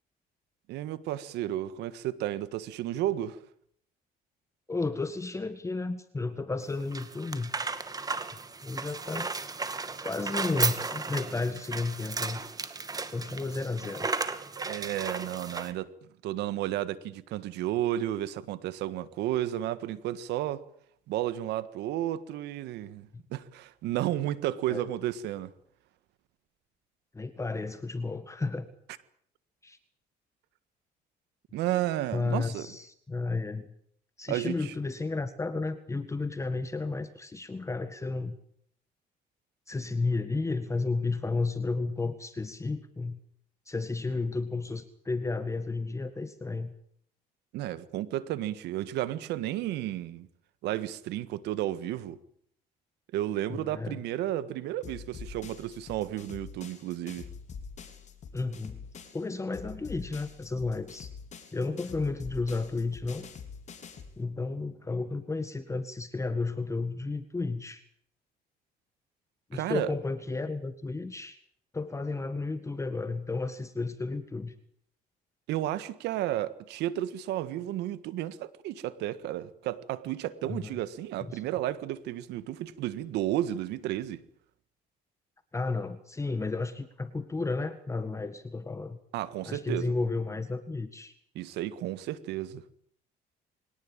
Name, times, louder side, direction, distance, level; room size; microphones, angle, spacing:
voice 1, 0.7-3.4 14.6-15.9 16.2-20.6 21.1-25.5 31.5-32.7 34.3-34.7 47.5-50.3 50.6-52.2 53.1-57.3 69.5-69.9 75.5-84.2 89.1-89.9 91.3-92.6, right 13 dB, 85° right, 1.7 m, -32 dB
voice 2, 4.7-7.5 8.6-9.3 10.0-12.4 13.1-14.1 23.1-23.2 24.7-24.8 27.1-28.7 29.6-29.8 32.1-33.7 34.2-38.4 39.7-43.2 43.7-46.7 53.5-54.0 58.3-58.8 59.1-61.1 61.5-63.3 64.2-67.8 69.5-71.4 71.7-74.5 80.4-80.7 81.2-81.4 85.5-89.0 89.4-91.1, left 3 dB, 15° left, 1.7 m, -32 dB
sound 1, 6.6-15.7, right 4 dB, 20° right, 2.1 m, -34 dB
sound 2, 54.8-59.2 59.5-64.2, left 6 dB, 45° left, 4.0 m, -45 dB
23.0 x 18.5 x 9.0 m
cardioid pair, 110°, 17 cm